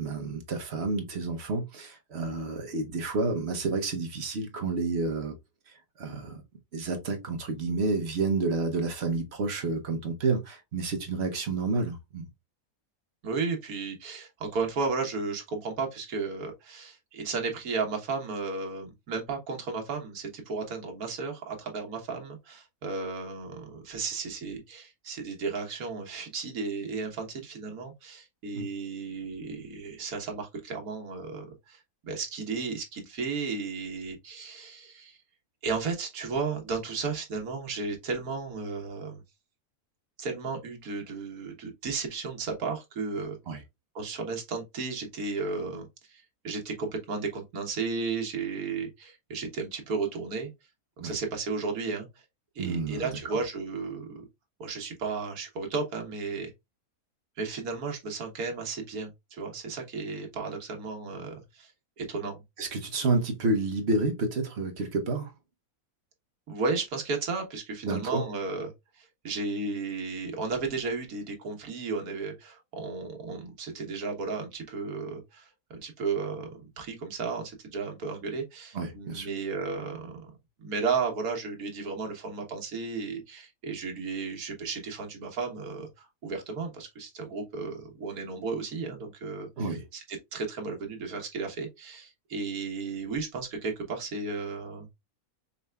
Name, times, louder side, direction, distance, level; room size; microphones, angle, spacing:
voice 1, 0.0-5.3 5.7-6.4 6.7-12.3 28.5-28.7 43.5-43.6 51.0-51.1 52.6-53.4 62.6-65.3 67.8-68.2 78.7-79.3 89.6-89.8, right 3 dB, 50° right, 1.0 m, -30 dB
voice 2, 13.2-35.2 35.6-39.2 40.2-43.4 43.9-50.5 51.0-52.1 52.5-54.2 54.6-56.5 57.4-61.7 62.0-62.4 66.5-76.5 76.8-80.3 80.6-94.9, right 4 dB, 75° right, 1.6 m, -34 dB
5.5 x 3.2 x 2.3 m
omnidirectional pair, 1.6 m